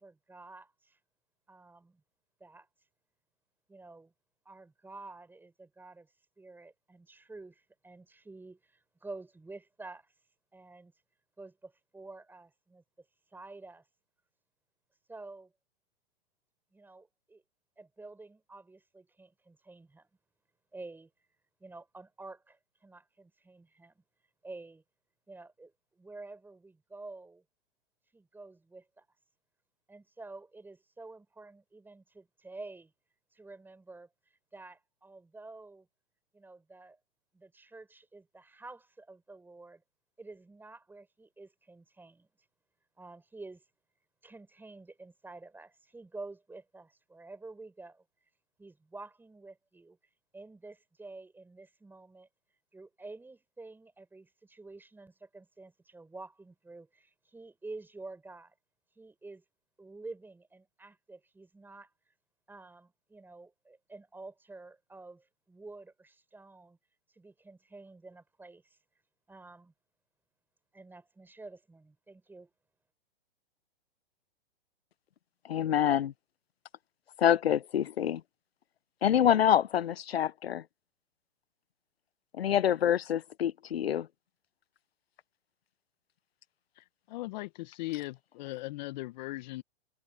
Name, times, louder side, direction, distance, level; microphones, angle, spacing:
voice 1, 0.0-1.0 1.5-2.0 2.4-2.7 3.7-4.1 4.4-6.1 6.4-10.1 10.5-10.9 11.4-12.8 13.3-13.8 15.1-15.5 16.7-17.4 17.8-20.1 20.7-21.1 21.6-24.0 24.4-24.8 25.3-27.4 28.1-29.1 29.9-32.9 33.3-34.1 34.5-35.9 36.3-37.0 37.3-39.8 40.2-42.3 43.0-43.6 44.2-48.0 48.6-50.0 50.3-52.3 52.7-58.5 59.0-59.4 59.8-61.9 62.5-66.8 67.1-68.6 69.3-69.7 70.7-72.5, right 3 dB, 5° right, 4.6 m, -49 dB
voice 2, 75.5-76.1 77.2-78.2 79.0-80.6 82.4-84.1, left 10 dB, 85° left, 0.7 m, -26 dB
voice 3, 86.8-89.6, left 19 dB, 45° left, 1.3 m, -39 dB
hypercardioid pair, 125°, 30 cm